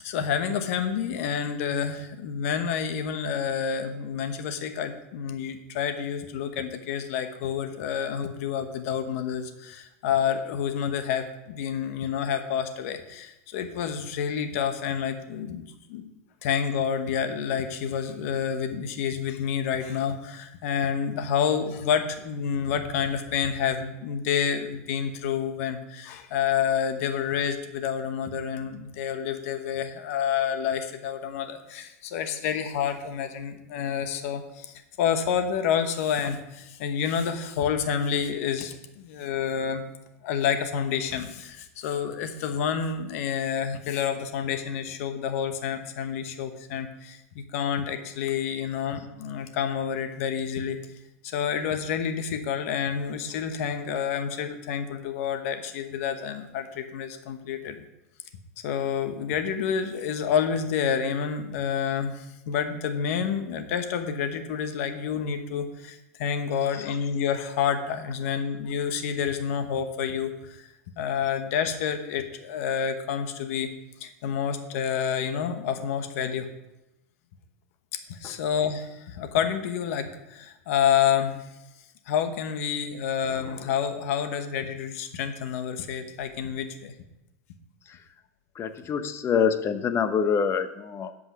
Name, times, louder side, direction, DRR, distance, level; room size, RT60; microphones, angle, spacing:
voice 1, 0.0-16.1 16.4-39.8 40.2-50.8 51.2-57.8 58.6-70.7 71.0-73.7 74.0-76.5 77.9-81.4 82.1-86.9, left 8 dB, 70° left, 7 dB, 1.1 m, -29 dB
voice 2, 88.6-91.1, left 7 dB, 35° left, 10 dB, 0.9 m, -25 dB
11.0 x 5.5 x 5.9 m, 0.93 s
hypercardioid pair, 110°, 8 cm